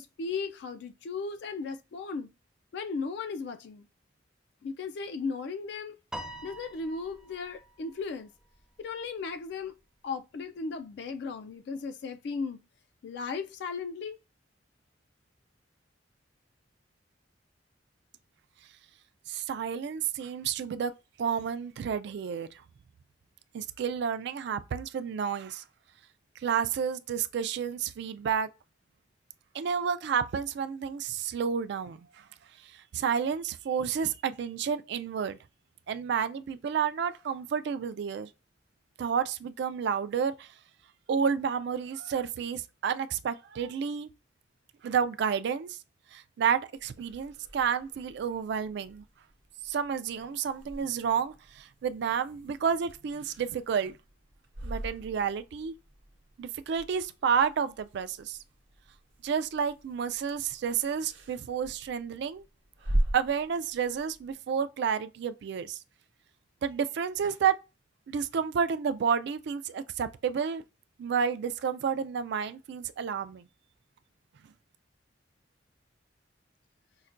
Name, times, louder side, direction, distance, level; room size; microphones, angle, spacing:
voice 1, 0.0-2.3 2.7-3.9 4.6-6.0 6.4-8.3 8.8-9.8 10.0-12.6 13.0-14.2, left 4 dB, 65° left, 0.3 m, -36 dB
Piano, 6.1-8.6, right 1 dB, 5° right, 0.5 m, -45 dB
voice 2, 19.3-20.9 21.2-22.5 23.5-25.6 26.4-28.5 29.5-32.2 32.7-35.4 35.9-38.3 39.0-40.5 41.1-44.1 44.8-45.8 46.1-49.0 49.6-53.9 54.6-55.7 56.4-58.4 59.2-62.4 63.1-65.8 66.6-67.5 68.1-70.6 71.0-73.5, right 7 dB, 65° right, 0.3 m, -30 dB
sound 1, 46.8-64.3, right 1 dB, 80° right, 0.8 m, -40 dB
5.5 x 2.2 x 2.5 m
head